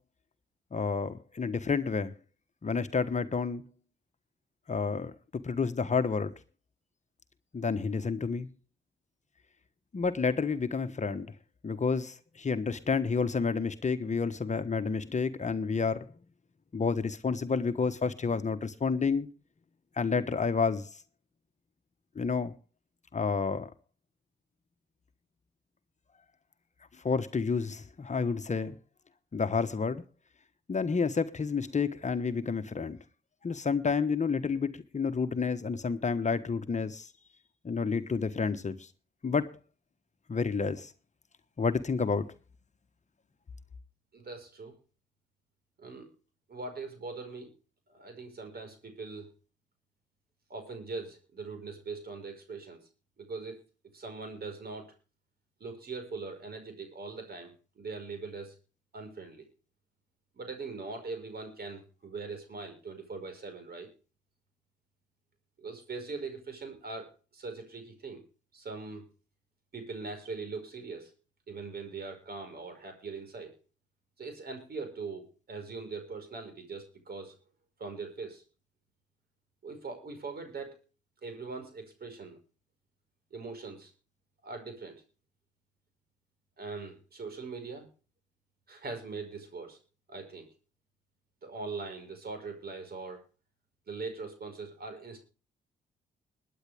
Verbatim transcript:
uh, in a different way when I start my tone uh, to produce the hard word. Then he listened to me. But later we become a friend because he understand he also made a mistake. We also ma- made a mistake, and we are both responsible because first he was not responding, and later I was, you know, uh, forced to use, I would say, the harsh word. Then he accept his mistake, and we become a friend. You know, sometimes you know little bit you know rudeness, and sometimes light rudeness, you know, lead to the friendships, but very less. What do you think about? That's true. And what else bother me? I think sometimes people often judge the rudeness based on the expressions. Because if, if someone does not look cheerful or energetic all the time, they are labeled as unfriendly. But I think not everyone can wear a smile twenty-four by seven, right? Because facial expression are such a tricky thing. Some people naturally look serious even when they are calm or happier inside. So it's unfair to assume their personality just because from their face. We, for, we forget that everyone's expression, emotions are different, and social media has made this worse. I think the online, the short replies, or the late responses are inst-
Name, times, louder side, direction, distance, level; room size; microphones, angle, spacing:
voice 1, 0.7-2.1 2.6-3.6 4.7-5.1 5.4-6.3 7.5-8.5 9.9-11.3 11.6-16.1 16.7-19.3 20.0-20.9 22.1-22.5 23.1-23.7 27.0-28.8 29.3-30.0 30.7-33.0 33.4-37.1 37.6-38.9 39.2-39.6 40.3-40.9 41.6-42.3, left 5 dB, 40° left, 1.2 m, -30 dB
voice 2, 44.1-44.8 45.8-46.1 46.5-47.5 47.9-49.3 50.5-52.9 53.2-53.6 53.9-54.9 55.6-58.6 58.9-59.5 60.3-63.9 65.6-68.2 68.5-69.1 69.7-71.1 71.5-73.6 74.2-77.3 77.8-78.4 79.6-80.8 81.2-82.4 83.3-83.9 84.4-85.0 86.6-87.9 88.7-89.8 90.1-90.5 91.4-93.2 93.9-95.2, right 4 dB, 55° right, 5.3 m, -41 dB
21.5 x 9.5 x 3.4 m
supercardioid pair, 55°, 19 cm